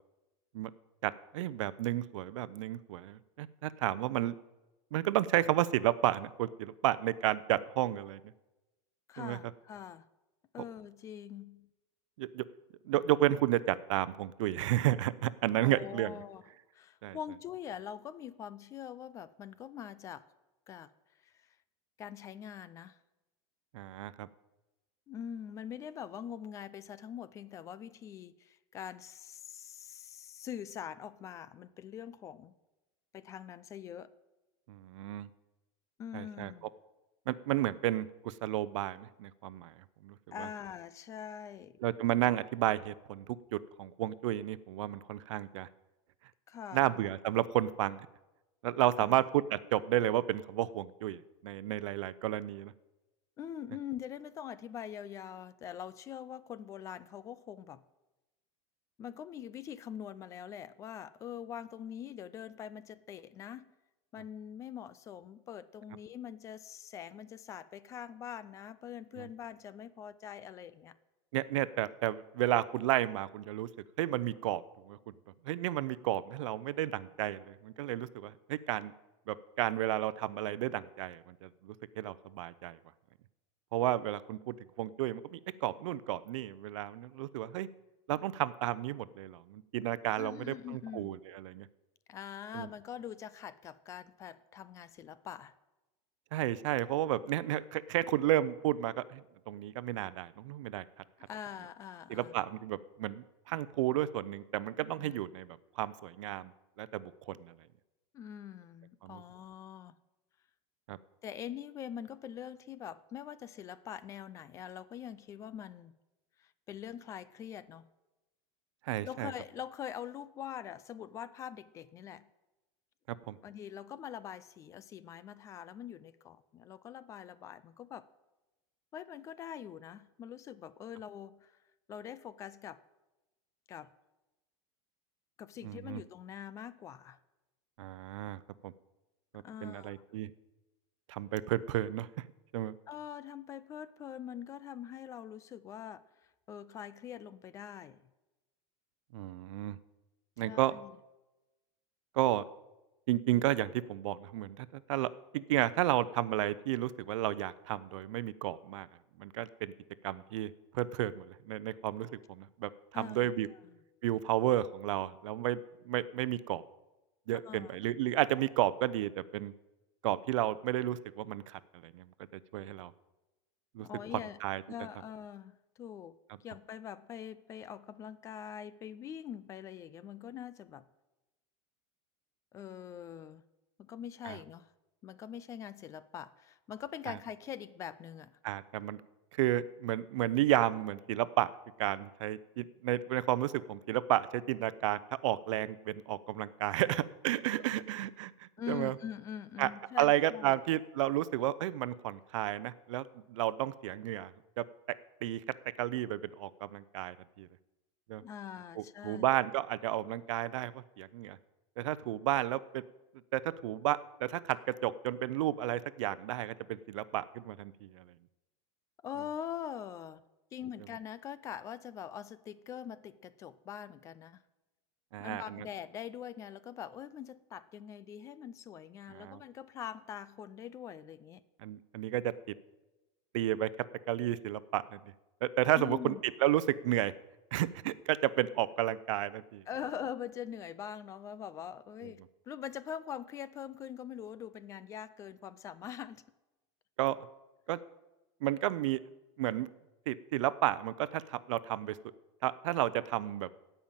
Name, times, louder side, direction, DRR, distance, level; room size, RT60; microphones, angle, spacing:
voice 1, 1.0-4.4 4.9-8.2 9.2-9.4 12.2-12.4 12.8-16.1 17.0-17.2 23.7-24.3 34.7-35.3 36.1-36.5 37.3-40.5 41.8-45.7 46.7-48.1 48.6-52.7 69.2-69.3 71.3-73.7 74.0-75.0 75.4-78.9 79.3-82.8 83.7-87.7 88.1-91.7 92.5-92.7 96.3-100.8 102.1-105.5 105.8-106.5 106.8-107.5 109.0-109.2 110.9-111.0 118.9-119.3 123.3-123.4 135.6-136.0 137.8-138.7 139.6-140.3 141.1-142.2 142.5-142.7 149.1-149.8 150.4-150.7 152.2-152.5 153.1-158.9 159.2-159.7 160.0-163.5 164.0-165.6 165.8-166.6 167.3-169.5 170.0-172.1 172.5-172.9 173.7-173.9 174.4-174.6 184.2-184.4 187.1-187.2 188.4-189.0 189.3-191.5 191.8-198.9 199.6-199.7 200.0-203.0 203.3-204.6 205.2-205.4 205.8-207.5 208.1-208.2 208.8-211.4 211.8-212.8 213.3-218.1 225.1-225.7 229.1-229.4 231.6-232.3 233.3-233.7 234.1-235.1 235.4-237.1 237.5-239.6 247.0-247.2 247.7-247.8 248.4-249.0 249.4-249.7 250.1-252.0 252.4-253.5, right 14 dB, 85° right, 17 dB, 0.6 m, -32 dB
voice 2, 9.1-10.1 10.5-11.7 15.6-16.4 16.7-20.2 20.7-20.9 21.2-21.5 22.0-23.0 25.1-32.5 33.1-34.1 36.0-36.7 40.3-41.8 46.5-46.9 49.0-49.3 53.4-57.8 59.0-63.7 64.1-71.0 90.2-91.2 92.1-95.5 101.2-102.3 105.0-105.2 108.1-109.9 111.2-115.9 116.4-117.9 119.0-122.3 123.4-128.1 128.9-131.6 131.9-132.8 133.7-133.9 135.4-137.2 139.4-140.0 142.9-148.0 150.4-150.9 162.9-163.3 167.4-167.8 173.8-174.4 174.7-176.1 176.4-180.9 182.5-183.4 183.8-184.7 185.0-188.4 198.6-200.6 208.2-209.3 219.0-220.2 220.5-224.4 225.2-231.4 235.8-236.2 239.7-246.2, left 9 dB, 20° left, 17 dB, 0.3 m, -44 dB
16.0 x 5.7 x 8.9 m, 1.0 s
supercardioid pair, 170°, 16 cm